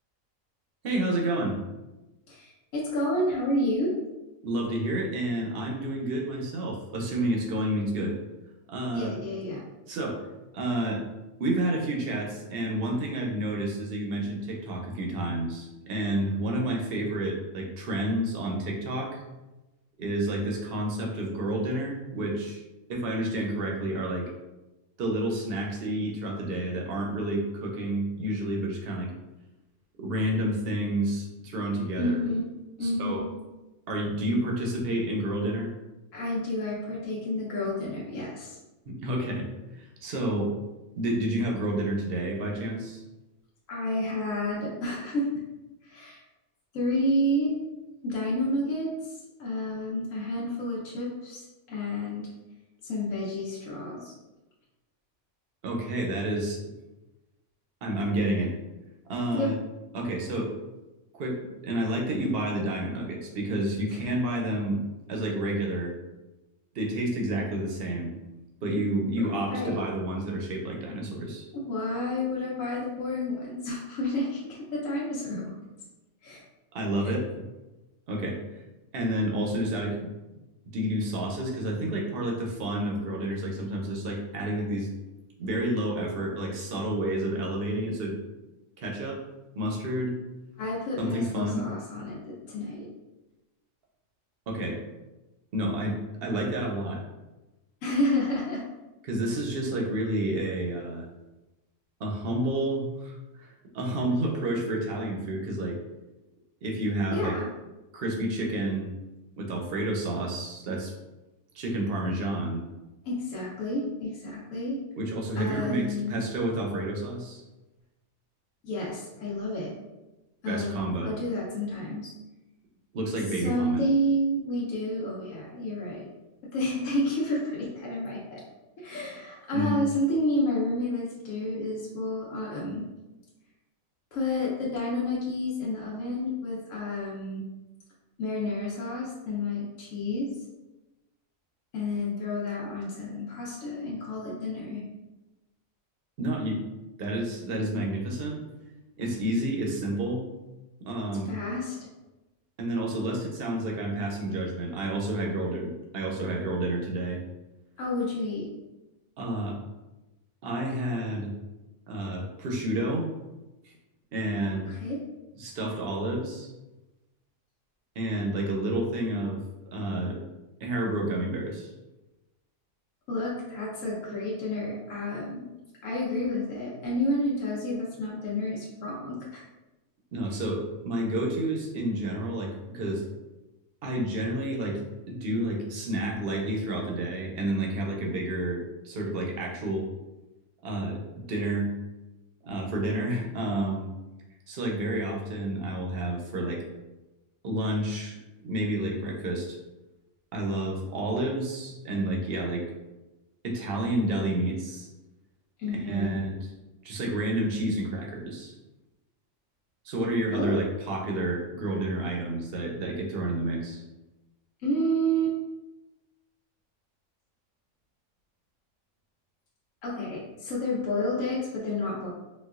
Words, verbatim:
Hey, how's it going? It's going. How are you? Love to hear it, and I'm doing good myself, assuming it's going means good. Uh, Yeah, yeah, yeah. so, uh, we've had a few chats, and one thing I've noticed is that you mentioned TikTok a few times, and one of my favorite, like, trends on TikTok is, like, this concept of girl dinner, which, if I understand correctly, are, like, the little snacks that you eat throughout the day that aren't really cooking usually, but just kinda, like, random things thrown together. Mhm. Mhm. So, are y do you participate in girl dinner? I do. I partake in the girl dinner. Yes. Okay. So, did did you have girl dinner today by chance? I had three dino nuggets, um, a handful of chips, and some veggie straws. Okay, that is I'm I'm getting it. Uh, Yep. okay, so quick and I like that you buy the Dino Nuggets because you can buy them as, like, regular. They taste exactly the same, but you you opt to Right. buy the ones that are shaped like dinosaurs. Why would I buy the boring ones when I can get the dinosaur ones? I love it. Okay. And then also just out of do you do sauces? Because I think, like, part of, like, the fun of girl dinner is, like, sometimes just, like, adding, like, these very low effort, like, subtle ways of elevating it, so ketchup, mustard, I put something pesto fun. sauce on it th- tonight. Okay. No, I I like that a lot because this is just, like, really a, uh, a humble a humble approach for Italian food. Because like, if you have, like, Yeah. crispy chicken with Alfredo sauce, that's chicken parmesan, Exactly, exactly. which also have you ever mixed Um, pesto with Alfredo sauce? yes, I love it. Best Um, I'll combo. do that sometimes. Looks like baby vomit. Something we do, oh yeah, you're right. Th- Thank you for putting that in my head. Mhm. Uh, something me and my roommate like to do is we'll um put the dino nuggies in the oven with um marinara sauce and like cheese, and then throw that on some pasta and call it dinner. No, you that is that is magnificent. It's easy, it's simple, It's um, fast. and then also, lest it sounds like I'm passing judgment, I also had girl din I also had girl dinner today. Oh, would you eat? Uh, I had, uh, prosciutto and Okay. stuffed olives and, like, a little thing of, uh, Haribo gummy bears. Look, that's a great dinner. Um, I agree with it. Anyone who tells you that's not dinner is wrong. No, so my go-tos in general, like, because I generally, like, do, like, snack lightly throughout the day and then, like, have, like, a bigger sort of, like, actual, uh, dinner, uh, for dinner. Um, so, like, very often I will have for, like, lunch, maybe late breakfast, I love olives and, like, yeah, like, Italian deli meats Mm-hmm. and just, like, random cheese and crackers. So what are your other, Oh, like, popular girl dinner items that that get thrown in the mix? mm, okay. So they're boiled eggs, but they're not boiled.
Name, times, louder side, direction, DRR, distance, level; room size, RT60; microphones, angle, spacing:
voice 1, 0.8-1.6 4.4-8.1 8.7-9.1 9.9-10.2 10.5-11.0 11.4-19.2 20.0-22.6 22.9-24.3 25.0-29.1 30.0-32.2 32.8-33.2 33.9-35.7 38.9-39.5 39.7-40.5 41.0-43.0 55.6-56.6 57.8-58.5 59.1-59.6 59.9-60.5 61.1-64.8 65.1-65.9 66.7-68.1 68.6-71.5 76.7-77.4 78.1-78.6 78.9-80.1 80.7-84.9 85.4-88.2 88.8-89.2 89.6-90.2 91.0-91.7 94.5-94.8 95.5-97.0 99.0-101.1 102.0-105.8 106.6-107.3 107.9-108.9 109.4-110.9 111.5-112.6 115.0-117.4 120.5-121.1 122.9-123.8 129.5-129.8 146.2-146.6 147.0-148.4 149.0-150.2 150.8-151.3 152.6-157.2 159.2-159.6 160.4-161.3 161.9-163.1 163.6-163.7 164.1-164.7 165.4-166.5 168.0-169.4 169.7-170.2 170.6-171.7 180.1-183.1 183.8-184.8 185.1-189.9 190.6-191.7 192.4-193.9 194.5-196.6 197.4-198.2 198.4-199.6 200.3-202.6 203.4-204.9 205.7-206.4 206.8-208.5 209.8-213.8, right 1 dB, 55° right, 0 dB, 0.7 m, -30 dB
voice 2, 2.3-3.9 8.9-9.6 32.0-32.5 32.8-33.3 36.1-38.6 43.7-45.3 45.8-46.2 46.7-47.6 48.0-52.3 52.8-54.1 59.3-59.5 63.9-64.0 69.2-69.7 71.5-75.5 76.2-76.4 77.0-77.1 90.6-92.9 97.8-98.6 107.1-107.5 113.0-114.8 115.4-116.2 118.6-119.7 120.4-122.1 123.4-126.1 126.5-128.4 128.8-132.9 134.1-137.4 138.2-140.3 141.7-144.8 151.3-151.8 157.8-158.5 164.6-165.0 173.1-175.5 175.8-179.4 205.6-206.2 210.3-210.6 214.6-215.4 219.8-222.1, left 1 dB, 70° left, -5 dB, 1.1 m, -30 dB
4.1 x 2.3 x 2.4 m, 1.0 s
omnidirectional pair, 1.4 m